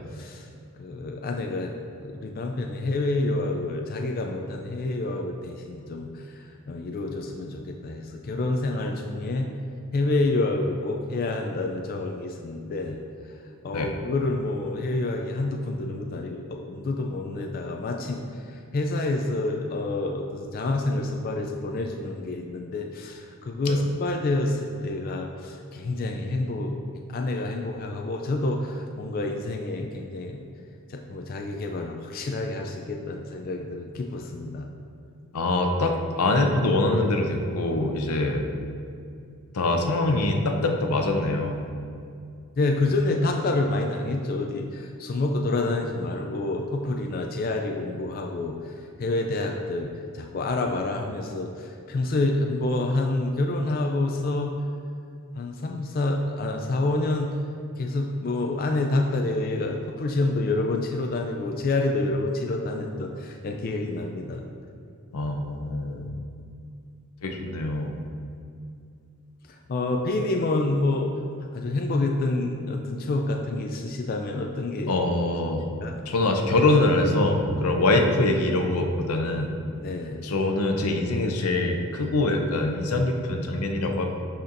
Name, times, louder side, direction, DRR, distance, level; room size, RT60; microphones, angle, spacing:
voice 1, 0.2-0.5 0.8-1.7 2.0-9.5 9.9-13.0 13.6-26.8 27.1-30.4 30.9-34.7 42.6-48.7 49.0-54.6 55.3-57.3 57.8-64.4 69.5-71.1 71.5-74.9 75.8-76.0 79.8-80.2, left 2 dB, 40° left, 2 dB, 0.4 m, -28 dB
voice 2, 35.3-38.5 39.5-41.7 65.1-66.1 67.2-68.0 74.9-75.7 76.1-79.5 80.2-84.1, left 2 dB, 85° left, 3 dB, 0.7 m, -24 dB
10.5 x 4.3 x 2.6 m, 2.4 s
head